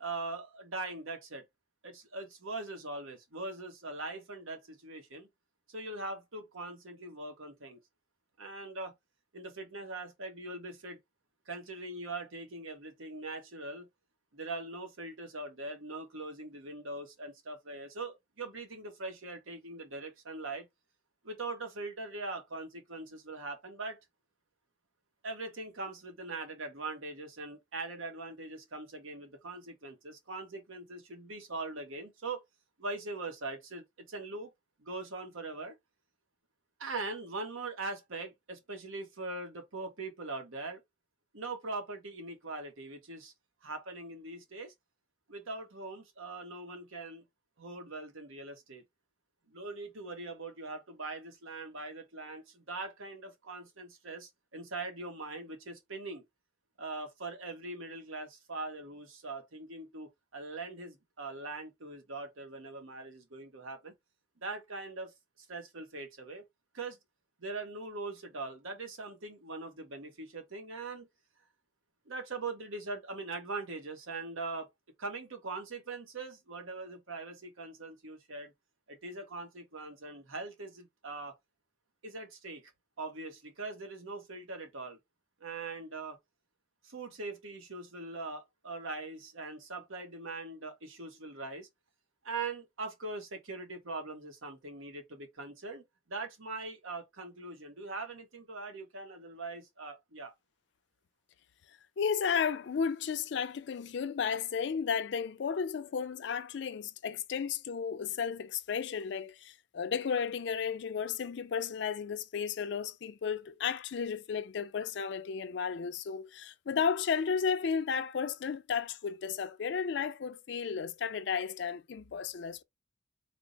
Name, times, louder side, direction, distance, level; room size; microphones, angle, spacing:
voice 1, 0.0-1.4 1.8-5.3 5.7-7.8 8.4-8.9 9.3-11.0 11.5-13.9 14.3-20.7 21.2-24.0 25.2-32.4 32.8-34.5 34.8-35.7 36.8-40.8 41.3-43.3 43.6-44.7 45.3-47.2 47.6-48.8 49.5-56.2 56.8-63.9 64.4-66.4 66.7-67.0 67.4-71.1 72.1-74.7 75.0-78.5 78.9-81.4 82.0-82.7 83.0-85.0 85.4-86.2 86.8-91.7 92.2-100.3, right 3 dB, 90° right, 1.0 m, -41 dB
voice 2, 102.0-122.6, left 6 dB, 60° left, 0.4 m, -33 dB
3.5 x 2.0 x 3.9 m
head